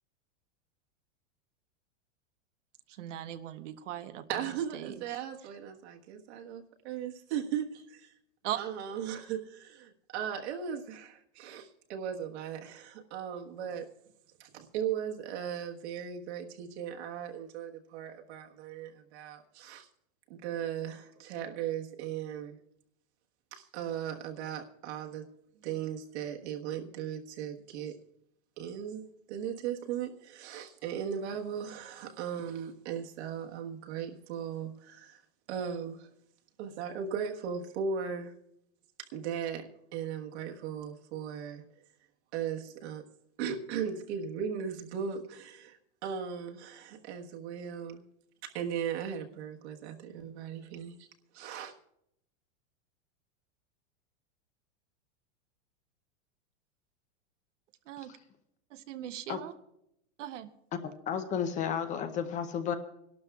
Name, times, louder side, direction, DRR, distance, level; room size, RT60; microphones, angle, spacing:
voice 1, 3.0-4.3 4.7-5.2 8.4-8.6 57.9-58.1 58.7-59.5 60.2-60.5, right 12 dB, 85° right, 10 dB, 0.9 m, -39 dB
voice 2, 4.3-8.1 8.5-13.9 14.4-19.9 20.3-22.6 23.5-25.3 25.5-27.9 28.6-35.2 35.5-36.1 36.6-38.3 39.1-41.6 42.3-43.0 43.4-48.0 48.4-51.1 51.3-51.7, right 8 dB, 65° right, 2 dB, 1.4 m, -37 dB
voice 3, 61.1-62.8, left 8 dB, 20° left, 9 dB, 0.6 m, -32 dB
26.0 x 12.0 x 2.3 m, 0.78 s
supercardioid pair, 155°, 36 cm